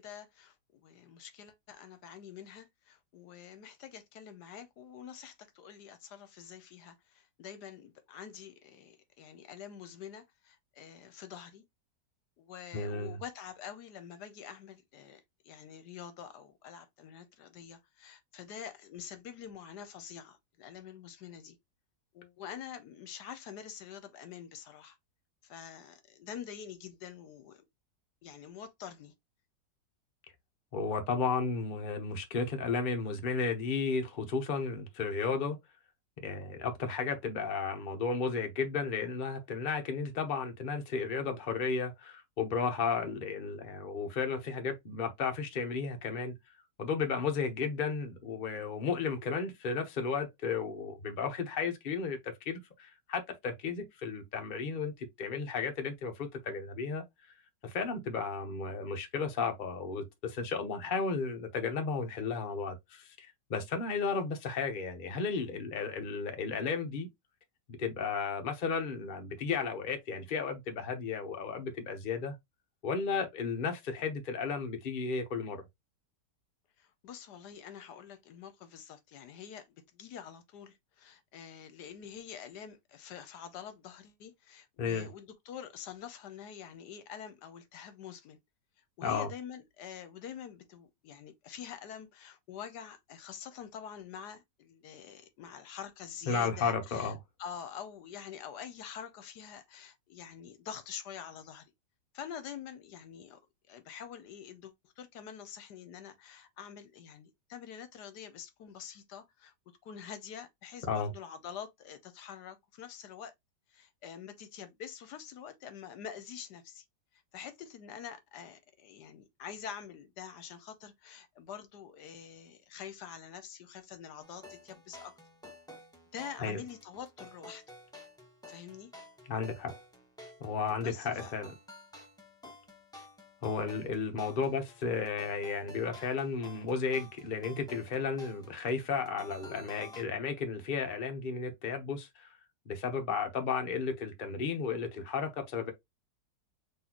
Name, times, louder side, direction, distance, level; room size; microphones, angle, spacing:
voice 1, 0.0-11.6 12.4-21.6 22.1-25.0 25.4-27.6 28.2-29.1 76.8-88.4 89.0-97.1 97.4-101.7 102.1-103.4 103.7-109.5 109.8-113.3 113.7-116.8 117.3-125.1 126.1-127.6 128.5-128.9 130.8-131.3, left 8 dB, 70° left, 1.2 m, -46 dB
voice 2, 12.7-13.2 30.7-35.6 36.2-46.3 46.8-54.9 55.2-57.0 57.6-67.1 67.7-72.4 72.8-75.6 84.8-85.1 89.0-89.3 96.3-97.2 110.9-111.1 126.4-126.6 129.3-129.7 130.4-131.5 133.4-142.4 142.7-145.7, left 5 dB, 45° left, 0.7 m, -33 dB
sound 1, 124.2-140.0, left 2 dB, 5° left, 0.5 m, -52 dB
4.0 x 3.2 x 2.8 m
omnidirectional pair, 1.9 m